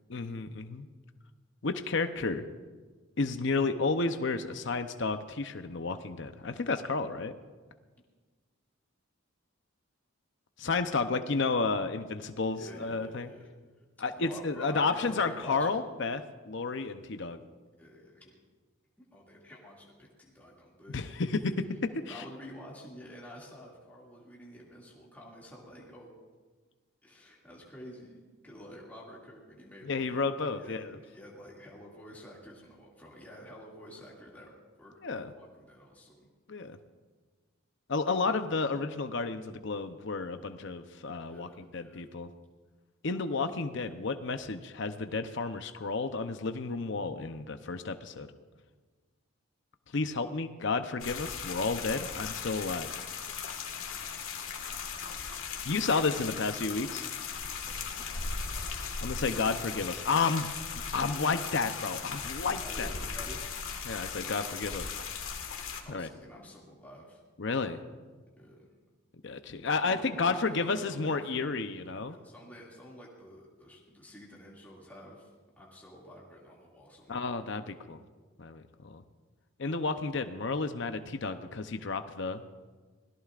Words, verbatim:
hmm hmm Which character is nearly always wears a science dog T-shirt in The Walking Dead? I think that's Carl, right? Science dog, like you know, uh, Invincible's Yeah, uh, yeah, thing. yeah. I, it's uh, Well, the I, I options are watched. Carl, Beth, Lori, and T Dog. Yeah, yeah. Oh, they didn't watch the Big T Dog on good. I was rewatching it and I saw Carl was reading the Invincible comics. I'm like, oh, that's crazy. Because like Robert Kirkman, he made Yeah, he wrote he both. had Yeah, he had like hella voice actors in the whole from he had hella voice actors that were in The yeah, Walking Dead also. yeah. A, a lot of the original Guardians of the Globe were a bunch of uh, Yeah, Walking Dead yeah. people. In The Walking Dead, what message has the dead farmer scrawled on his living room wall in the first episode? Please help me. God forgive us. We're all dead. I'm still alive. You saw this in the past few weeks. I'm gonna say God forgive us. I'm I'm like that, bro. I'm like Oh, that. you got it? Yeah, I said God forgive us. I All was right. thinking I'm still alive. Really? Yeah. Got you. I, I think God forgive us is more eerie, you know? Some like some like the the, the season end shows have I'm still alive written on the wall somewhere. Oh, that'd be cool. That'd be cool. In The Walking Dead, Merle is mad at T-Dog because he dropped the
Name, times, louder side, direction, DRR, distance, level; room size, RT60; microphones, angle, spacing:
voice 1, 0.1-0.9 1.6-2.5 3.2-7.3 10.6-13.3 14.0-17.4 20.9-22.2 29.8-31.0 35.0-35.3 36.5-36.8 37.9-42.3 43.0-48.3 49.9-52.9 55.6-57.0 59.0-60.5 60.9-62.9 63.8-65.0 65.9-66.1 67.4-67.8 69.2-72.2 77.1-78.0 78.4-79.0 79.6-82.4, left 4 dB, 60° left, 9 dB, 0.7 m, -31 dB
voice 2, 12.5-13.5 14.1-15.8 17.8-18.4 19.1-21.0 21.9-26.2 27.0-34.5 34.8-36.3 41.3-42.0 54.6-55.5 57.7-59.2 62.5-63.4 65.8-67.2 68.4-68.7 69.6-77.3, equal, 10° left, -5 dB, 2.3 m, -49 dB
sound 1, 51.0-65.8, left 6 dB, 80° left, 1.6 m, -38 dB
26.0 x 17.5 x 2.5 m, 1.4 s
head